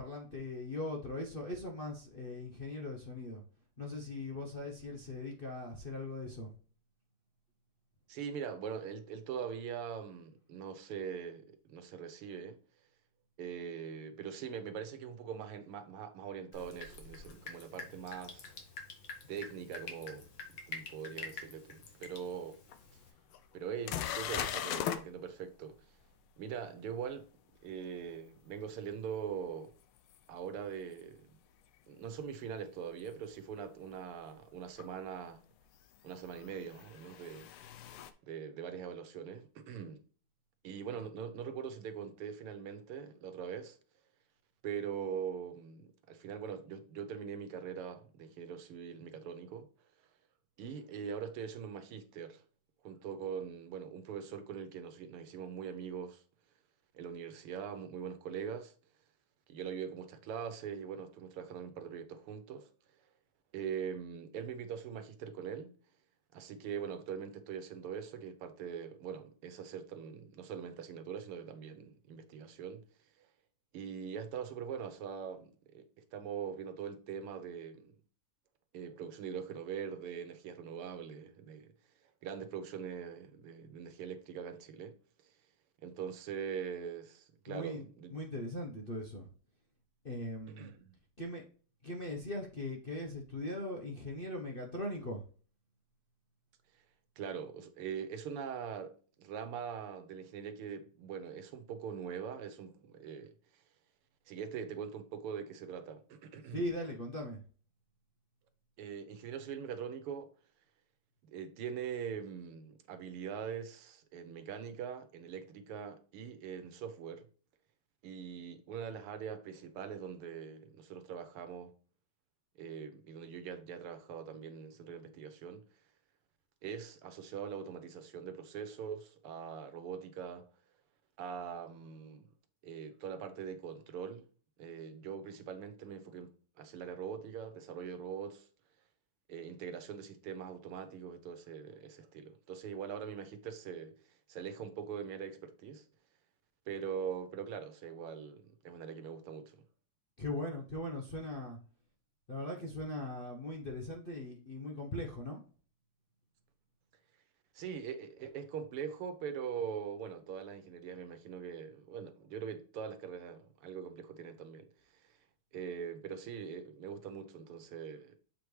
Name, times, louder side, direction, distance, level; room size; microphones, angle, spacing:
voice 1, 0.0-3.4 3.8-6.5 87.5-89.3 90.0-90.7 91.2-91.4 91.8-95.2 106.5-107.4 150.2-151.6 152.3-155.4, left 1 dB, 45° left, 0.7 m, -40 dB
voice 2, 8.1-12.6 13.4-18.5 19.3-20.3 20.7-22.6 23.5-25.8 26.4-27.3 27.6-29.7 30.3-31.4 31.9-35.5 36.0-37.5 38.2-40.0 40.6-43.8 44.6-49.7 50.6-52.4 52.8-56.2 56.9-58.7 59.5-62.7 63.5-65.7 66.3-72.8 73.2-73.3 73.7-77.9 78.7-81.7 82.2-84.9 85.8-88.2 90.5-91.0 97.2-98.9 99.2-103.4 104.3-106.7 108.8-110.3 111.2-117.3 118.0-121.8 122.6-125.6 126.6-130.5 131.2-132.3 132.6-134.3 134.6-138.5 139.3-143.9 144.3-145.9 146.7-149.6 157.5-164.7 164.9-165.2 165.5-168.2, right 7 dB, 85° right, 1.8 m, -42 dB
Drip, 16.5-23.1, left 4 dB, 60° left, 1.9 m, -48 dB
sound 1, 22.7-22.8 23.3-23.4 23.9-25.0 30.1-30.2 33.0-33.1 34.8-34.9 36.3-38.1, left 10 dB, 80° left, 1.5 m, -38 dB
7.6 x 5.0 x 3.1 m
omnidirectional pair, 2.4 m